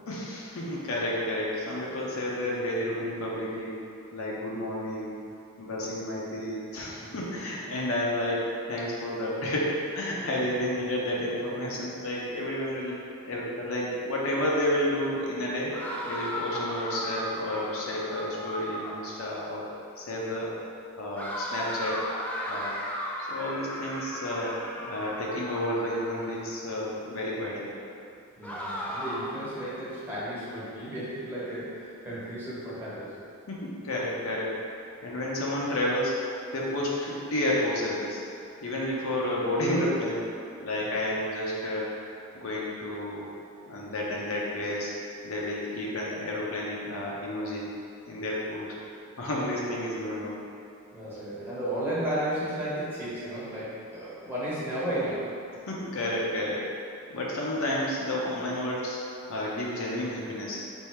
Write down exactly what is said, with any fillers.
Correct, correct. Some people say that very rude in public, like good morning, brushing my teeth, and I'm like, thanks for the update. I really needed that information. Like everyone will, ev- like whatever they will do in a day, will you post on WhatsApp or share the story in Insta or share the uh, Snapchat. Uh, so all these things uh, uh, taking over the human race uh, very quietly. Yeah, the universe likes its package quickly, making it like a Confucius potatoes. Correct, correct. And when someone travels, they post fifty airport selfies, even before uh, boarding the plane. Like, I am just uh, going to uh, that and that place. They will keep an aeroplane uh, emoji in their post. All this thing is going on. That's right. And the online validation is like the cheats, you know, like uh, one is never enough. Correct, correct. But sometimes the online words uh, give genuine happiness.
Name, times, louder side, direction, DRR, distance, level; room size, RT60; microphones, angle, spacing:
voice 1, 0.1-3.8 4.1-5.2 5.6-13.0 13.3-15.7 16.0-19.7 20.0-20.5 21.0-22.0 22.4-22.7 23.2-27.7 33.5-34.6 35.0-38.2 38.6-40.3 40.6-41.9 42.3-43.3 43.6-44.9 45.2-47.7 48.1-48.7 49.2-50.4 55.7-56.7 57.1-59.0 59.3-60.6, left 1 dB, 70° left, -4 dB, 0.7 m, -31 dB
sound 1, 15.7-19.1 21.2-26.4 28.4-29.5, equal, 5° left, 0.4 m, -35 dB
voice 2, 28.4-33.2 40.8-41.0 50.9-55.3, right 1 dB, 10° right, -10 dB, 1.0 m, -34 dB
3.5 x 2.7 x 4.3 m, 2.6 s
head